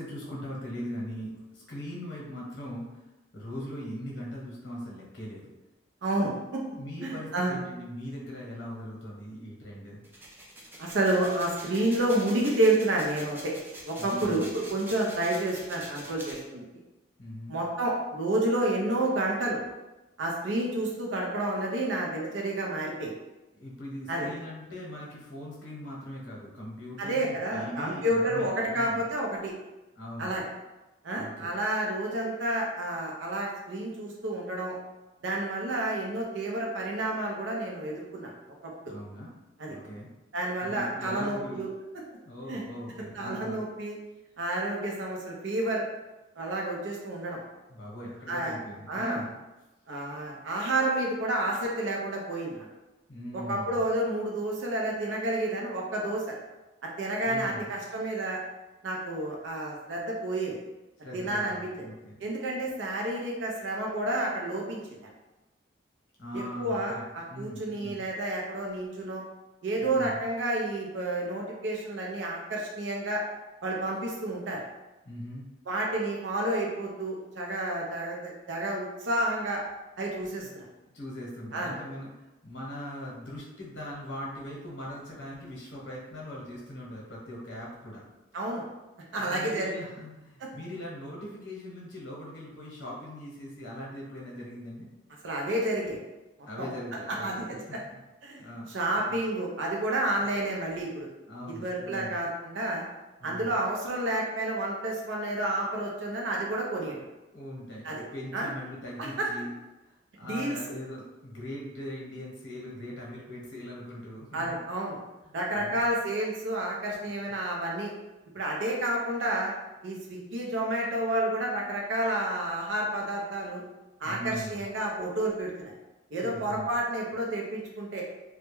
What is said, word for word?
చూసుకుంటామో తెలియదు కానీ స్క్రీన్ వైపు మాత్రం రోజులో ఎన్ని గంటలు చూస్తాం అసలు లెక్కే లేదు. అవును. మీ పరిస్థితి మీ దగ్గర ఎలా జరుగుతుంది ఈ ట్రెండ్? అసలు ఆ స్క్రీన్లో మునిగి తేలుతున్నాను నేను. అంటే ఒకప్పుడు కొంచెం ట్రై చేస్తున్నాను కంట్రోల్ చేసుకుంది. మొత్తం రోజులో ఎన్నో గంటలు ఆ స్క్రీన్ చూస్తూ గడపడం అన్నది నా దినచర్యగా మారిపోయింది. ఇప్పుడు ఇది స్క్రీన్ అంటే మనకి ఫోన్ స్క్రీన్ మాత్రమే కాదు, కంప్యూటర్ అదే కదా, కంప్యూటర్ ఒకటి కాకపోతే ఒకటి అలా అలా రోజంతా అలా స్క్రీన్ చూస్తూ ఉండడం, దానివల్ల ఎన్నో తీవ్ర పరిణామాలు కూడా నేను ఎదుర్కొన్నాను ఒకప్పుడు. అది దానివల్ల తలనొప్పులు, తలనొప్పి, ఆరోగ్య సమస్యలు, ఫీవర్ అలాగ వచ్చేస్తూ ఉండడం, ఆహారం మీద కూడా ఆసక్తి లేకుండా పోయింది. ఒకప్పుడు మూడు దోశలు అలా తినగలిగేదాన్ని, ఒక్క దోశ అది తినగానే అతి కష్టం మీద నాకు ఆ శ్రద్ధ పోయేది, తినాలనిపించింది. ఎందుకంటే శారీరక శ్రమ కూడా అక్కడ లోపించింది. ఎక్కువ ఆ కూర్చుని లేదా ఎక్కడో నించునో ఏదో రకంగా ఈ నోటిఫికేషన్లు అన్ని ఆకర్షణీయంగా వాళ్ళు పంపిస్తూ ఉంటారు. వాటిని ఫాలో అయిపోతూ చగ చగ ఉత్సాహంగా అవి చూసేస్తున్నారు చూసేస్తున్నారు మన దృష్టి దాని వాటి వైపు మరల్చడానికి విశ్వ ప్రయత్నాలు వాళ్ళు చేస్తూనే ఉంటారు, ప్రతి ఒక్క యాప్ కూడా. అవును, అలాగే జరిగింది. మీరు ఇలా నోటిఫికేషన్ నుంచి లోపలికి వెళ్ళిపోయి షాపింగ్ చేసేసి అలాంటిది ఎప్పుడైనా జరిగిందండి? అసలు అదే జరిగింది. షాపింగ్ అది కూడా ఆన్లైనే మళ్ళీ ఇప్పుడు ఇదివరకులా కాకుండా, అందులో అవసరం లేకపోయినా వన్ ప్లస్ వన్ ఏదో ఆఫర్ వచ్చిందని అది కూడా కొనియడం, great Indian sale, great Ameerpet sale అనుకుంటూ. అవును, రకరకాల సేల్స్ ఆకర్షణీయమైన అవన్నీ. ఇప్పుడు అదే కాకుండా ఈ స్విగ్గీ జొమాటో వాళ్ళు కూడా రకరకాల ఆహార పదార్థాలు ఆకర్షణీయంగా ఆ ఫోటోలు పెడుతున్నారు. ఏదో పొరపాటున ఎప్పుడో తెప్పించుకుంటే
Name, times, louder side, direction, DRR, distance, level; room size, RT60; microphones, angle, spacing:
voice 1, 0.0-2.9 3.3-5.5 6.7-10.0 14.0-14.4 17.2-17.5 23.5-29.0 30.0-30.3 31.1-31.5 38.9-39.3 39.7-40.1 40.6-41.6 42.2-43.6 47.7-49.3 53.1-53.8 57.3-57.7 61.0-62.2 66.2-68.0 69.8-70.2 75.0-75.4 80.4-80.5 80.9-88.0 89.1-94.9 96.5-97.6 97.9-98.0 98.4-98.7 99.0-99.1 101.3-102.2 103.2-103.5 107.3-109.5 109.8-114.6 115.2-115.9 117.0-117.1 124.0-124.6 126.2-126.7, equal, 85° left, -4 dB, 0.8 m, -40 dB
voice 2, 6.0-6.6 7.0-7.6 10.8-13.5 13.9-16.6 17.5-19.6 20.2-23.1 24.1-24.3 27.0-29.5 30.2-30.4 31.0-34.8 35.2-38.3 38.8-38.9 39.6-39.8 40.3-41.7 42.5-42.6 43.1-44.0 44.4-45.8 46.4-47.4 48.3-48.6 48.9-49.2 49.9-52.7 53.3-56.3 56.8-58.4 58.8-60.6 61.1-61.6 62.2-65.0 66.3-67.0 67.4-69.2 69.6-73.2 73.6-74.6 75.7-79.6 80.0-80.6 81.5-81.7 88.3-88.6 89.1-89.7 90.4-90.5 95.2-96.0 96.6-96.7 97.1-97.8 98.2-101.1 101.5-102.8 103.2-107.0 107.8-108.0 108.3-108.5 109.0-109.3 110.2-110.6 114.3-115.0 115.3-117.9 118.3-119.5 119.8-123.6 124.0-125.7 126.1-128.0, right 1 dB, 80° right, -1 dB, 0.5 m, -30 dB
sound 1, 10.0-16.4, right 1 dB, 10° right, 0.4 m, -45 dB
2.2 x 2.1 x 3.0 m, 1.0 s
head